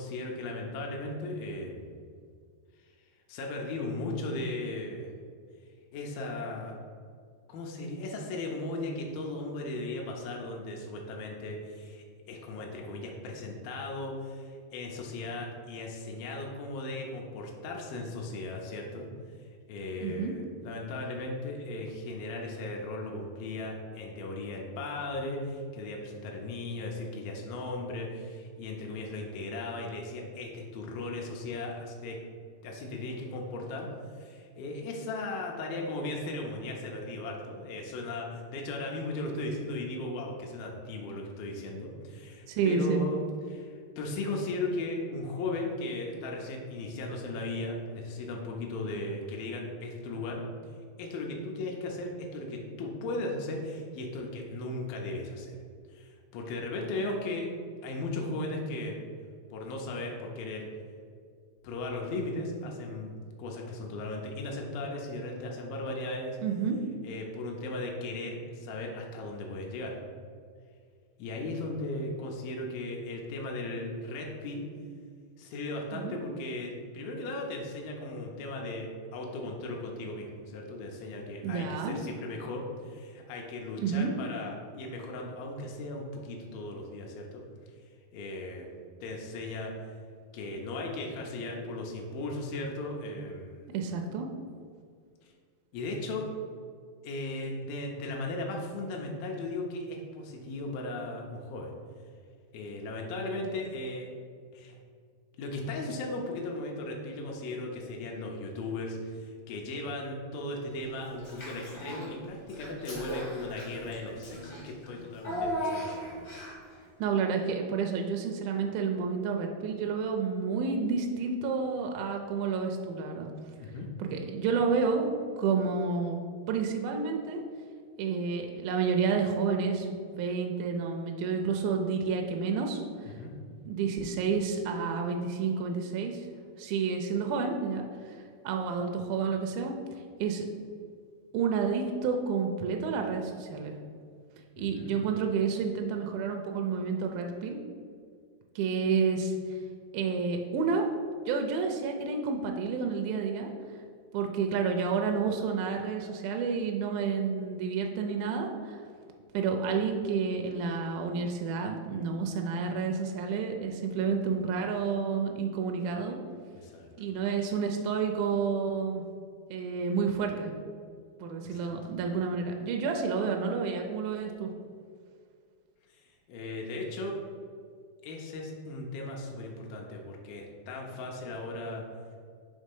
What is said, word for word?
considero que lamentablemente eh, se ha perdido mucho de esa, ¿cómo se dice? Esa ceremonia que todo hombre debería pasar, donde supuestamente es como, entre comillas, presentado en sociedad y enseñado cómo debe comportarse en sociedad, ¿cierto? Eh, uh-huh. Lamentablemente, eh, generar ese rol lo cumplía en teoría el padre, que debía presentar al niño, decir que ya es un hombre, y entre comillas lo integraba y le decía: este es tu rol en sociedad, así te, así te tienes que comportar. Eh, esa tarea como bien ceremonial se ha perdido harto. Eh, suena, de hecho, ahora mismo yo lo estoy diciendo y digo: wow, que suena antiguo lo que estoy diciendo. Sí, pero, sí. pero sí considero que un joven que está recién iniciándose en la vida necesita un poquito de que le digan: este es tu lugar, esto es lo que tú tienes que hacer, esto es lo que tú puedes hacer y esto es lo que nunca debes hacer. Porque de repente vemos que hay muchos jóvenes que, por no saber, por querer probar los límites, hacen cosas que son totalmente inaceptables y de repente hacen barbaridades uh-huh. eh, por un tema de querer saber hasta dónde pueden llegar. Y ahí es donde considero que el tema del Red Pill sirve bastante, porque primero que nada te enseña como un tema de autocontrol contigo mismo, ¿cierto? Te enseña que hay yeah. que ser siempre mejor, hay que luchar uh-huh. para ir mejorando, aunque sea un poquito todos los días, ¿cierto? Eh, te enseña que no hay que dejarse llevar por los impulsos, ¿cierto? Eh, Exacto. Y de hecho, eh, de, de la manera más fundamental, yo digo que es positivo para un joven. Eh, lamentablemente, eh, lo que está ensuciando un poquito el movimiento Red Pill, yo considero que serían los youtubers que llevan todo este tema un poquito al extremo y prácticamente vuelven una guerra de los sexos, que estoy totalmente ensuciando. No, la verdad es que por eso yo sinceramente el movimiento Red Pill yo lo veo muy distinto a cómo lo ves tú, la verdad. Porque yo lo veo como principalmente eh, la mayoría de jóvenes, veinte, no, yo incluso diría que menos, dieciséis a veinticinco, veintiséis, sigue siendo joven, ya, o adulto joven, lo que sea, es un adicto completo a las redes sociales. Y yo encuentro que eso intenta mejorar un poco el movimiento Red Pill, que es eh, una, yo, yo decía que era incompatible con el día a día, porque claro, yo ahora no uso nada de redes sociales y no me divierten ni nada, pero alguien que en la universidad no usa nada de redes sociales es simplemente un raro incomunicado. Exacto. Y no es un estoico eh, muy fuerte, por decirlo de alguna manera. Yo, yo así lo veo, no lo veía. ¿Cómo lo ves tú? Eh, de hecho, ese es un tema súper importante porque es tan fácil ahora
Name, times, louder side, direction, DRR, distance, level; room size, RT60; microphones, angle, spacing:
voice 1, 0.0-1.9 3.3-5.1 5.9-6.8 7.5-19.1 19.7-32.2 32.6-33.9 34.1-43.2 43.5-50.4 51.0-55.6 55.9-57.5 57.8-59.0 59.5-60.7 61.6-66.4 67.0-70.0 71.2-74.6 75.4-87.4 88.1-88.7 89.0-89.7 90.3-93.6 95.7-96.3 97.0-101.7 102.5-104.1 104.5-104.8 105.4-116.4 123.6-123.9 133.1-133.3 144.6-144.9 166.6-166.9 171.4-171.7 175.9-176.0 176.3-177.1 178.0-181.9, left 2 dB, 80° left, 0 dB, 2.4 m, -37 dB
voice 2, 20.0-20.3 42.5-43.0 66.4-66.9 75.9-76.2 81.4-82.0 83.8-84.1 93.7-94.3 117.0-123.3 124.0-125.1 125.4-126.2 126.5-127.4 128.0-133.1 133.7-136.3 136.6-139.8 140.2-140.5 141.3-143.8 144.6-147.6 148.6-149.6 149.9-150.8 151.3-153.5 154.1-158.8 159.3-166.2 167.0-169.0 169.5-170.5 171.2-174.5, right 5 dB, 80° right, 3 dB, 2.2 m, -30 dB
Child speech kid speaking / Bathtub (filling or washing), 111.2-112.1 112.5-116.7, equal, 55° left, 0.8 m, -37 dB
6.4 x 3.2 x 5.3 m, 2.1 s
omnidirectional pair, 4.3 m